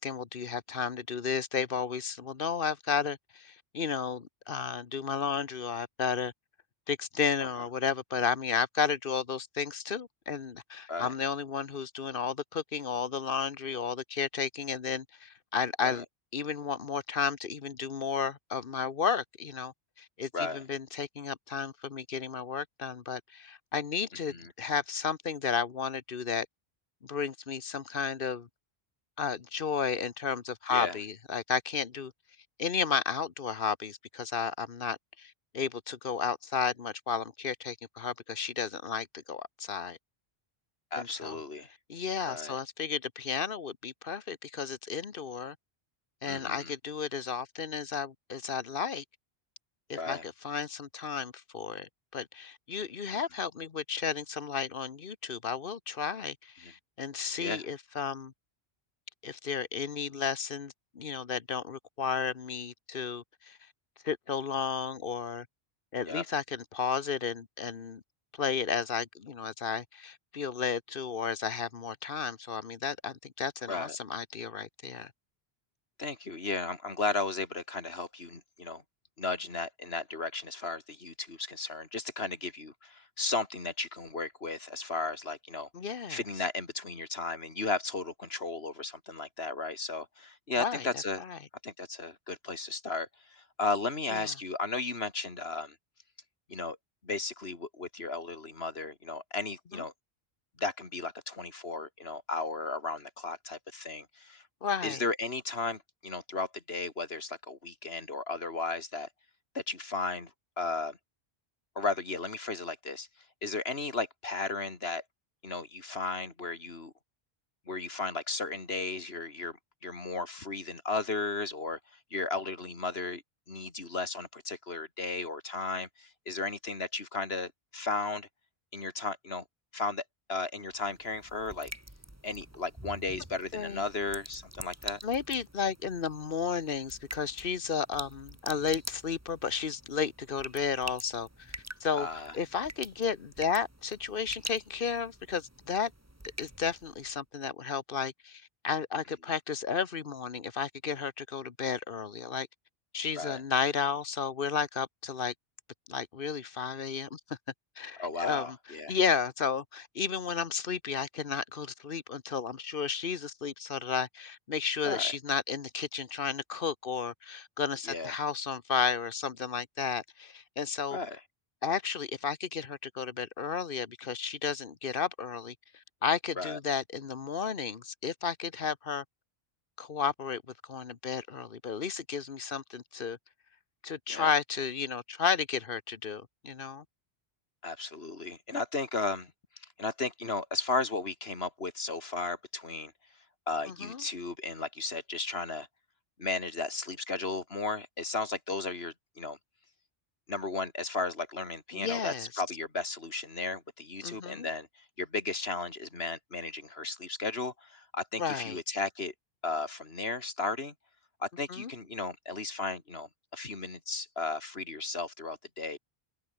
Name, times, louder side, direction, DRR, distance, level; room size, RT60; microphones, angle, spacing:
voice 1, 0.0-6.3 6.9-16.1 16.3-26.5 27.0-28.5 29.2-32.1 32.6-40.0 41.0-41.4 41.9-45.6 46.2-49.0 49.9-58.3 59.2-63.6 64.0-65.5 65.9-68.0 68.4-75.1 85.7-86.2 90.6-90.9 91.2-91.4 94.1-94.3 99.7-99.8 104.6-105.0 133.5-133.8 135.0-141.5 141.8-142.1 142.3-145.9 146.4-152.5 152.9-155.3 155.9-157.4 157.8-158.6 158.9-171.0 171.6-175.5 176.0-179.0 179.8-180.4 180.7-183.2 183.8-186.8 193.7-194.0 201.7-202.4 204.0-204.5 208.2-208.6 211.5-211.7, left 6 dB, 60° left, 1.3 m, -33 dB
voice 2, 20.3-20.6 24.3-24.5 30.7-31.0 40.9-41.7 42.3-42.6 46.3-46.7 49.9-50.2 53.1-53.2 56.6-56.7 57.4-57.6 66.1-66.2 73.7-73.9 76.0-78.8 79.2-85.7 86.1-91.2 91.6-95.7 96.5-96.8 97.0-99.9 100.6-104.4 104.8-109.1 109.5-110.3 110.6-111.0 111.8-113.1 113.4-115.0 115.4-116.9 117.7-121.8 122.1-123.2 123.5-128.3 128.7-129.4 129.7-130.0 130.3-131.7 132.2-135.0 141.9-142.3 153.1-153.4 158.0-159.0 164.8-165.1 167.9-168.1 170.9-171.2 176.4-176.6 184.1-184.3 187.6-189.3 189.8-192.9 193.5-195.7 196.2-199.4 200.3-204.7 205.0-209.1 209.4-210.7 211.2-215.8, left 3 dB, 75° left, 2.8 m, -35 dB
sound 1, 130.7-147.2, right 1 dB, 15° right, 2.7 m, -46 dB
open air
omnidirectional pair, 1.0 m